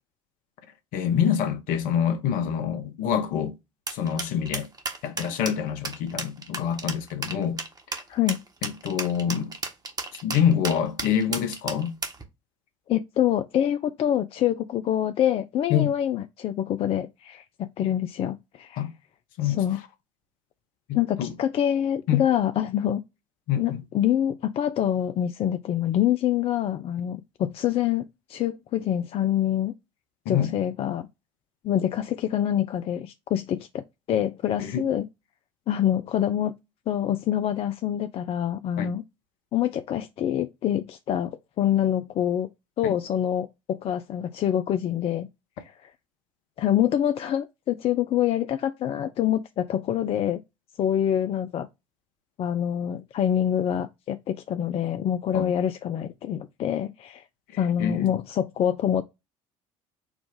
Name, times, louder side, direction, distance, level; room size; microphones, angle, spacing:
voice 1, 0.9-3.5 3.9-4.7 5.0-7.6 8.6-9.5 10.2-11.9 15.7-15.9 18.8-18.9 19.4-19.6 20.9-21.3 22.1-22.2 23.5-23.8 30.2-30.5 34.6-34.8 38.8-38.9 42.8-42.9 55.3-55.5 57.8-58.1, left 8 dB, 55° left, 0.9 m, -26 dB
sound 1, 3.9-12.2, right 3 dB, 25° right, 1.3 m, -33 dB
voice 2, 8.1-8.4 12.9-18.8 19.4-19.8 20.9-23.0 23.6-29.7 30.3-31.1 31.6-35.1 35.7-36.5 36.9-39.0 39.5-42.5 42.8-45.3 46.6-50.4 50.8-51.7 52.4-57.2 57.6-59.0, left 10 dB, 35° left, 0.4 m, -26 dB
4.7 x 2.4 x 3.7 m
figure-of-eight pair, 60°, 17 cm